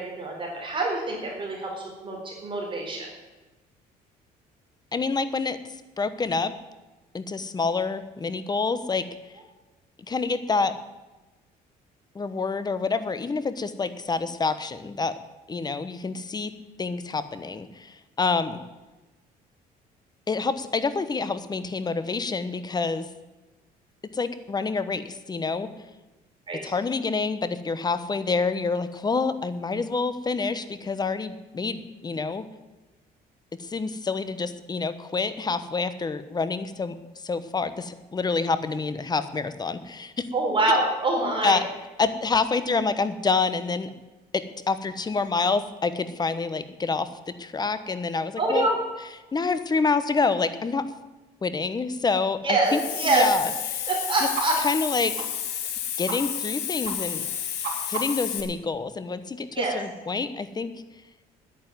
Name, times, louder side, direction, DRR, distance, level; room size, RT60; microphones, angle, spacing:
voice 1, 0.0-3.1 26.5-26.6 40.3-41.6 48.4-48.8 52.4-53.2 53.9-54.6 59.5-59.8, right 2 dB, 30° right, 0 dB, 4.0 m, -25 dB
voice 2, 4.9-5.6 6.0-6.5 7.1-9.1 10.1-10.8 12.1-15.2 15.5-16.5 16.8-18.6 20.3-23.1 24.1-25.7 26.6-32.4 33.6-36.9 37.2-40.3 41.4-41.6 42.0-43.9 44.3-48.7 49.3-50.9 51.4-53.9 54.6-55.1 56.0-57.2 57.9-60.7, left 4 dB, 25° left, 13 dB, 1.0 m, -27 dB
Hiss, 52.7-58.4, left 9 dB, 90° left, 2.2 m, -31 dB
sound 1, 54.3-54.5 54.7-54.8 55.2-55.3 55.6-55.7 56.1-56.2 56.4-56.6 56.8-57.0 57.3-58.3, right 6 dB, 70° right, 3.5 m, -34 dB
10.0 x 9.4 x 9.0 m, 1.1 s
cardioid pair, 110°, 17 cm